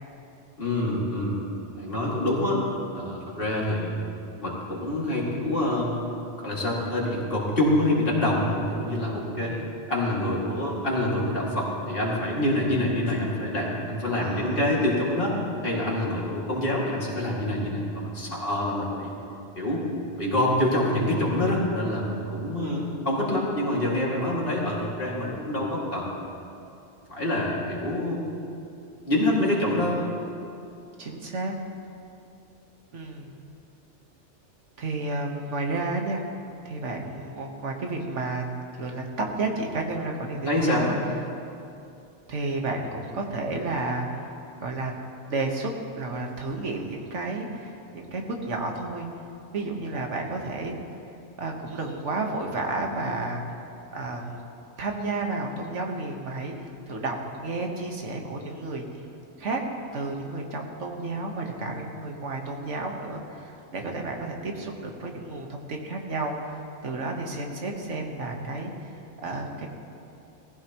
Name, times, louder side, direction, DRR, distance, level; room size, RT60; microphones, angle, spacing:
voice 1, 0.6-1.5 1.7-2.6 2.9-3.9 4.4-9.5 9.9-15.4 15.6-19.1 19.6-19.9 20.2-26.1 27.1-28.2 29.1-30.1 40.4-40.8, left 1 dB, 50° left, -4 dB, 2.5 m, -26 dB
voice 2, 9.4-9.7 14.2-14.6 22.6-23.1 31.0-31.5 32.9-33.4 34.8-36.2 36.6-38.5 38.8-41.0 42.3-44.9 45.3-49.1 49.5-50.7 51.4-53.6 53.9-54.4 54.8-59.0 59.4-59.6 59.9-69.7, right 2 dB, 80° right, 2 dB, 1.6 m, -32 dB
18.5 x 15.0 x 3.0 m, 2.7 s
omnidirectional pair, 1.2 m